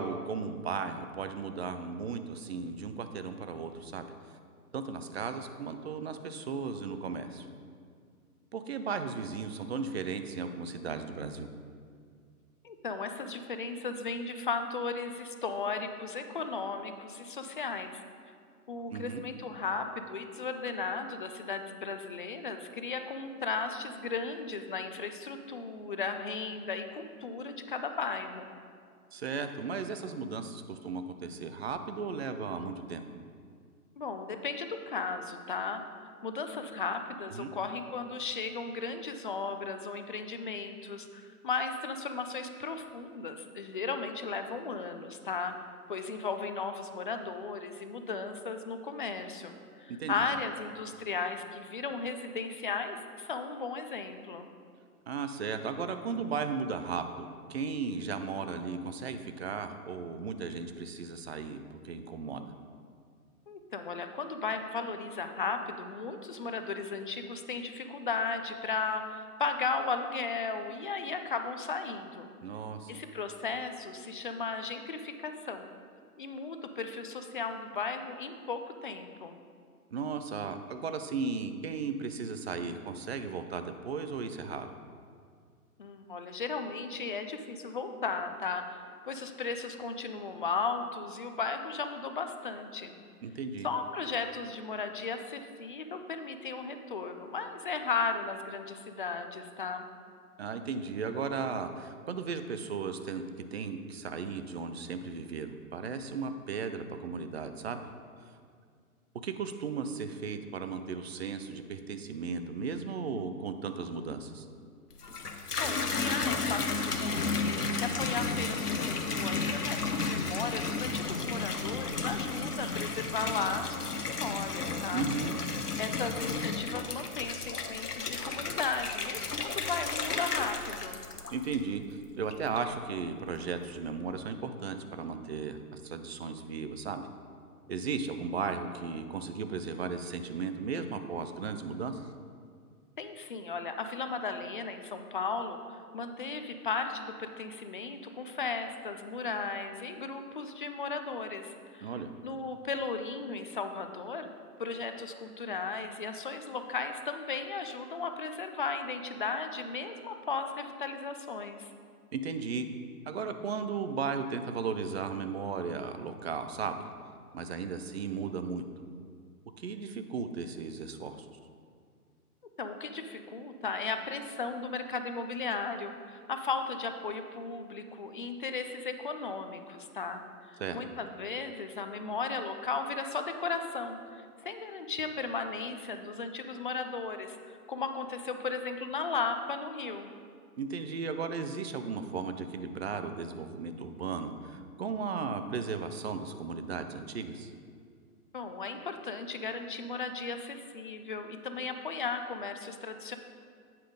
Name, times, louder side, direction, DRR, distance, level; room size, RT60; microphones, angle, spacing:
voice 1, 0.0-4.1 4.7-7.5 8.5-11.5 18.9-19.2 29.1-33.0 37.3-37.5 49.9-50.1 55.1-62.5 72.4-73.0 79.9-84.7 93.2-93.7 100.4-103.2 103.5-107.8 109.2-114.5 124.9-125.4 131.3-137.1 137.7-142.1 151.8-152.1 162.1-162.7 163.1-166.9 167.3-168.7 169.6-171.3 180.6-180.8 190.6-197.5, right 5 dB, 45° right, 9 dB, 0.5 m, -36 dB
voice 2, 12.6-17.9 18.7-28.5 34.0-35.8 36.2-54.5 63.5-72.3 72.9-75.7 76.2-79.4 85.8-88.8 89.1-93.0 93.6-99.9 115.6-125.1 125.8-131.0 143.0-151.9 152.2-154.3 154.6-161.7 172.6-190.1 198.3-203.2, left 4 dB, 35° left, 7 dB, 0.4 m, -36 dB
Water tap faucet / Bathtub (filling or washing), 114.9-131.8 132.3-132.9, left 4 dB, 85° left, 0.8 m, -33 dB
8.3 x 5.0 x 5.0 m, 2.1 s
figure-of-eight pair, 130°, 45 cm